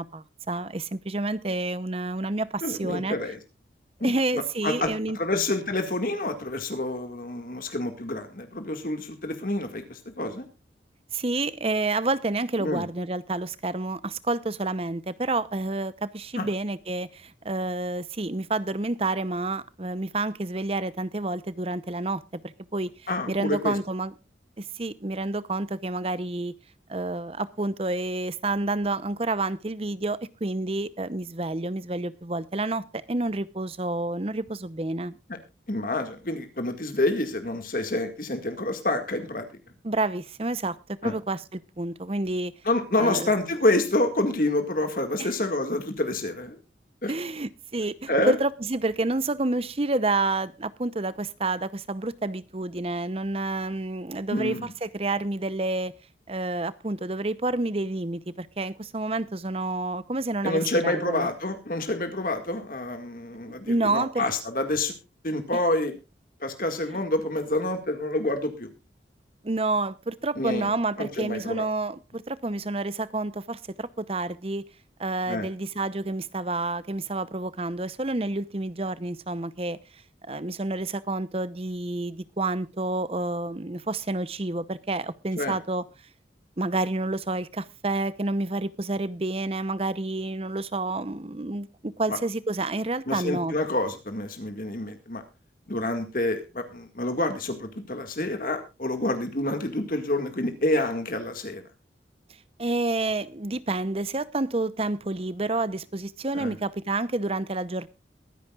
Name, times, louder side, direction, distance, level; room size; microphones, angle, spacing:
voice 1, 0.0-3.2 4.0-5.2 11.1-22.9 23.3-24.1 24.6-26.5 26.9-35.1 39.8-42.5 43.0-43.3 45.2-45.3 47.1-55.9 56.3-61.3 63.6-64.3 69.4-74.6 75.0-79.8 80.3-85.8 86.6-93.5 102.6-107.9, right 2 dB, 35° right, 0.8 m, -29 dB
voice 2, 2.6-3.4 4.0-10.5 12.6-12.8 16.4-16.5 23.1-23.8 35.7-39.5 41.0-41.1 42.7-46.6 47.0-47.1 48.1-48.4 54.3-54.7 60.4-64.9 65.2-66.0 66.4-68.7 70.4-70.7 71.0-71.7 75.3-75.5 85.4-85.6 92.1-92.2 93.1-95.2 95.7-101.6 106.3-106.6, left 2 dB, 50° left, 2.0 m, -28 dB
22.5 x 10.0 x 2.4 m
head